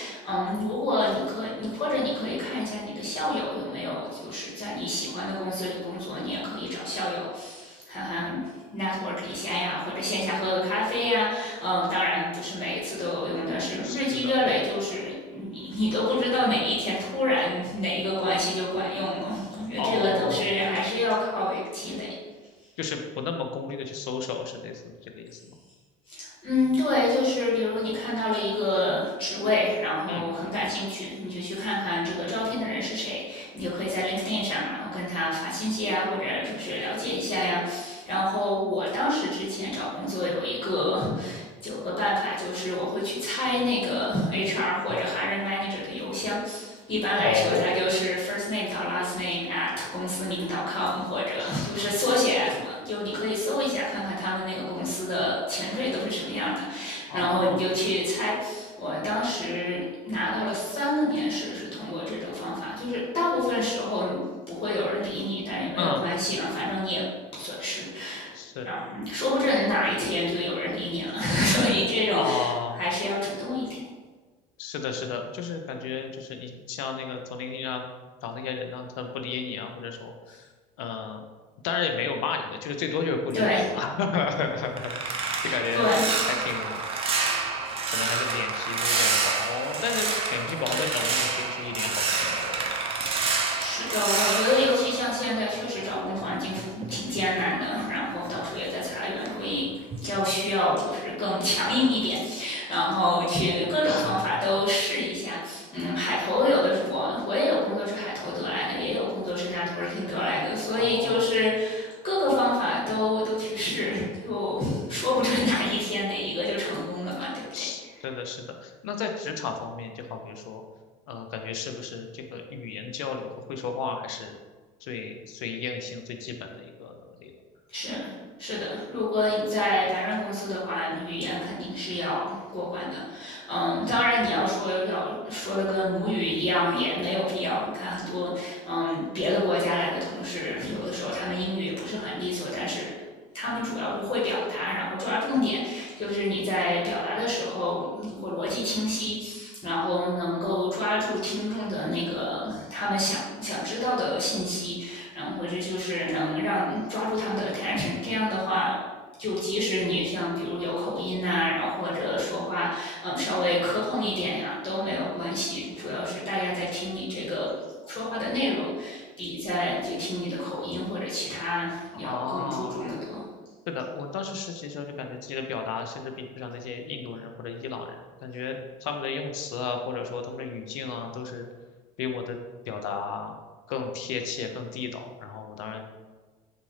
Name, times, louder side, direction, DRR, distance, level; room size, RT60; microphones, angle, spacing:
voice 1, 0.0-22.1 26.1-64.2 64.5-67.0 67.3-68.3 68.6-72.5 72.8-73.8 83.3-83.6 85.3-86.0 93.2-99.7 100.0-117.7 127.7-142.9 143.3-158.8 159.2-167.5 167.9-173.2, left 1 dB, 30° left, -7 dB, 1.4 m, -28 dB
voice 2, 13.8-14.4 19.8-20.5 22.8-25.4 30.1-30.2 41.7-41.8 47.2-47.7 51.4-51.9 57.1-57.6 65.8-66.0 68.3-68.7 72.1-72.8 74.6-77.9 78.2-80.5 80.8-81.2 81.6-84.9 85.4-85.9 86.4-86.8 87.9-92.6 103.8-104.6 110.8-111.3 117.5-120.6 121.1-124.4 124.8-127.3 172.0-172.8 173.7-181.5 182.0-182.4 182.7-183.4 183.7-185.8, left 6 dB, 85° left, 5 dB, 0.5 m, -32 dB
sound 1, 84.2-95.9 96.2-98.9 99.2-99.5 99.9-100.2, right 4 dB, 35° right, 0.5 m, -28 dB
3.8 x 2.5 x 3.1 m, 1.3 s
supercardioid pair, 85°, 17 cm